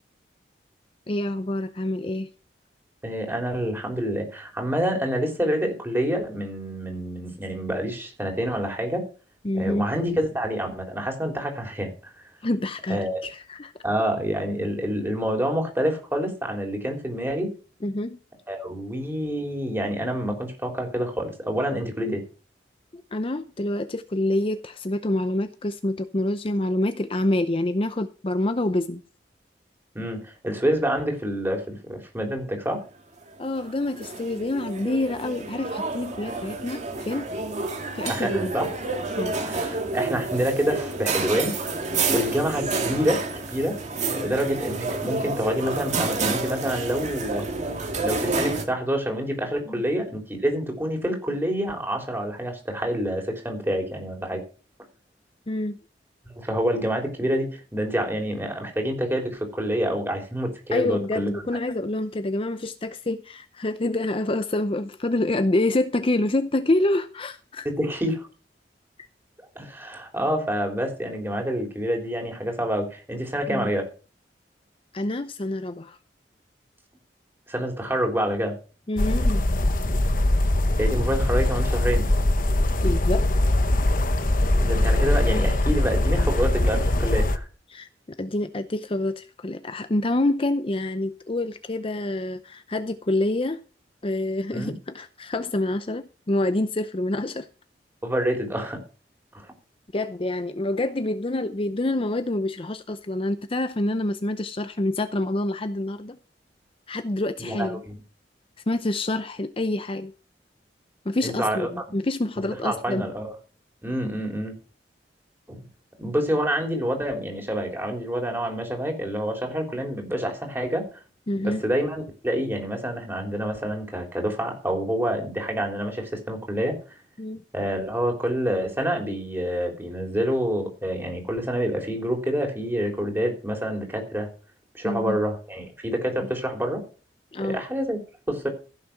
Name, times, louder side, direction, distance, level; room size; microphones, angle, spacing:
voice 1, 1.1-2.3 9.4-9.9 12.4-13.7 17.8-18.2 22.0-22.2 22.9-29.0 33.4-37.3 37.9-38.5 39.2-39.4 44.2-44.3 49.7-49.8 55.5-55.8 60.7-67.7 73.5-73.7 74.9-76.0 78.9-79.4 82.8-83.3 87.7-87.9 88.2-93.6 94.0-97.5 99.9-106.2 106.9-107.8 108.7-110.1 111.0-113.1 121.3-121.6 127.2-127.4 134.8-135.2 136.2-136.3 137.3-137.6, left 1 dB, 30° left, 0.7 m, -27 dB
voice 2, 3.0-9.0 9.5-12.2 12.9-13.2 13.8-17.5 18.5-22.2 30.0-32.8 38.1-38.7 39.5-41.6 42.1-43.2 43.5-43.8 44.1-47.4 48.0-54.4 56.4-61.3 67.7-68.3 69.6-73.9 77.5-78.6 80.8-82.1 84.6-87.5 94.5-94.7 98.0-98.8 99.3-99.5 107.4-108.0 111.2-111.7 112.4-113.3 113.8-114.6 115.5-115.6 116.0-120.9 121.4-126.8 127.5-134.3 134.7-136.8 137.4-138.0 138.3-138.5, equal, 15° right, 3.5 m, -27 dB
sound 1, 33.6-48.6, right 3 dB, 40° right, 2.1 m, -29 dB
sound 2, 79.0-87.4, left 1 dB, 50° left, 1.2 m, -22 dB
16.0 x 6.7 x 6.0 m
head